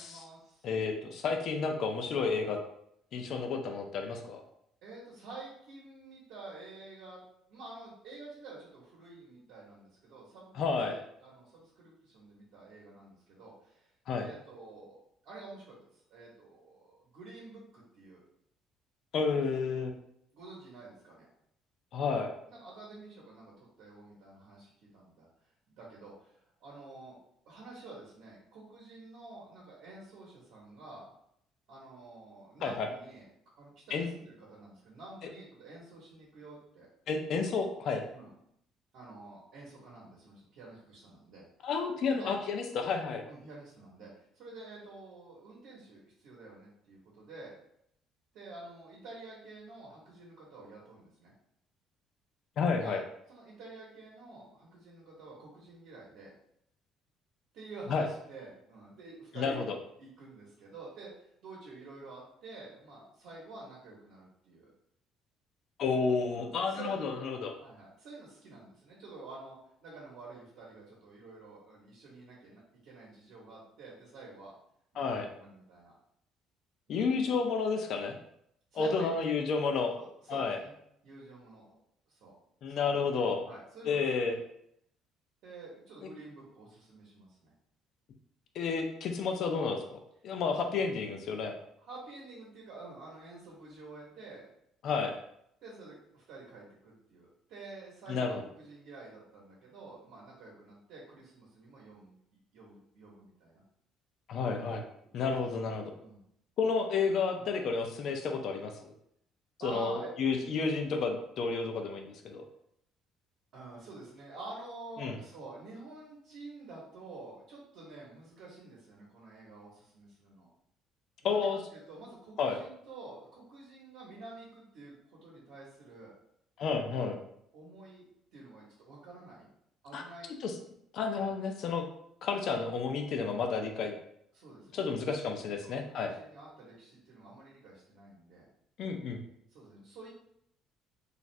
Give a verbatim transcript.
えっと、最近なんか面白い映画、印象に残ったものってありますか？えーと、最近見た映画、まあ、あの、映画自体はちょっと古いみたいなんですけど、サブプライ、はい。あの、サブスクリプションで見た映画なんですけど、えーはい。と、あれが面白かったです。えーと、グリーンブックっていう、えー、ご存知ないですかね。はい。なんかアカデミー賞かなんか取ったよみたいな話聞いたんだ、だけど、あの、話はですね、黒人のなんか演奏者さんが、あの、はいはい。南部に、あの北に住んえ、でる方なんですけど、南部え、に今度演奏しに行くよって、え、演奏はい。うん、あの演奏家なんで、その人ピアノ弾く人なんで、あ、ピアノ、あ、ピアニスト、はいはい。うん、ピアニストなんで、それで、えーと、運転手必要だよねっていうことで、で、あの、イタリア系の白人の方を雇うんですね。で、はいはい。そのイタリア系の白人の方は黒人嫌いで、っていうはい。話で、うん、で、二人なるほど。行くんですけど、で、道中いろいろあって、まあ、最後は仲良くなるっていう、おー、うん、あー、なそういう、るほど、なるほど。はいはい、そういうの好きなんですね。ちょっとあの、仲の悪い二人がちょっといろいろ一緒にいなきゃいけない事情があって、で、最後は仲良くなはい。るみたいな。友情ものですかね。大人最後はゆ、の友情もの。そう、そうですね。はい。友情もの、そう、そうなるほいうのが、はい、ど。そういうのが好きで、えで、ちょっとー、え、グリーンブックおすすめしますね。えー結末はどうなんですか？いや、まあ、ハッピーエンディングですよね。ハッピーエンディングっていうか、うん、あの演奏無事終えて、はで、それでふたり帰ってくっていう。で、い。最初なるほど。は黒人嫌いだったんだけど、まあ仲良くなってクリスマスにも呼ぶ、呼ぶ、呼ぶみたいな。はいはい。なるほど、そうそう。なるほど。うん。この映画、誰かにお勧めしたことあります？そああ、はの、い。友、友人とか同僚とかでもいいんですけど。あー、そうですね。あのーうん。そう、日本人だと、ちょっとね、難しいんですよね、この映画をおすすめするの。なんであかっていうと、まず黒あ、はい。人と、黒人が南行くっていうことに対する、はい、はい。思いっていうのがちょっとわからない。危あ、ない。ちょっとす、あ、なるほどね。その、カルチャーの重みっていうのがまだ理解、そうですね。ちょっと難しいかもしれないですね。はい。黒人に会った歴史っていうのがあまり理解してないんで、うんうん。そうですね。そうい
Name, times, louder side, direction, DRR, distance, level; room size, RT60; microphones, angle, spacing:
voice 1, 0.0-0.7 4.8-7.2 7.5-13.9 14.2-18.2 20.3-21.3 22.5-25.3 25.7-27.2 27.5-31.1 31.7-33.3 33.6-36.9 38.1-38.3 38.9-41.4 42.1-42.3 43.3-47.6 48.3-51.3 52.8-53.0 53.3-56.3 57.5-59.7 60.0-64.7 66.3-67.0 67.6-74.5 74.9-75.9 76.9-77.1 78.7-79.3 80.0-80.7 81.0-81.8 82.1-82.3 82.7-83.1 83.4-84.0 84.3-84.4 85.4-87.5 91.8-94.5 95.6-102.1 102.5-103.6 105.2-105.5 106.0-106.3 107.4-107.5 109.6-110.1 113.5-120.5 121.2-126.1 127.5-129.5 129.8-130.3 131.2-131.3 134.3-135.3 135.6-138.5 139.5-140.1, right 3 dB, 75° right, -5 dB, 0.9 m, -49 dB
voice 2, 0.6-2.6 3.1-4.4 10.6-11.0 14.1-14.3 19.1-19.9 21.9-22.3 32.6-32.9 33.9-34.1 37.1-38.0 41.6-43.2 52.6-53.0 57.9-58.1 59.4-59.7 65.8-67.5 75.0-75.3 76.9-78.2 78.7-80.0 80.3-80.6 82.6-83.4 83.8-84.4 86.0-86.1 88.6-91.6 94.8-95.2 98.1-98.4 104.3-104.8 105.1-105.9 106.6-108.9 109.6-112.4 115.0-115.2 121.2-121.6 122.4-122.6 126.6-127.2 129.9-130.0 130.4-130.5 130.9-131.9 132.2-133.9 134.7-136.1 138.8-139.2, left 5 dB, 55° left, 4 dB, 0.4 m, -31 dB
2.5 x 2.4 x 3.1 m, 0.74 s
cardioid pair, 135°, 0 cm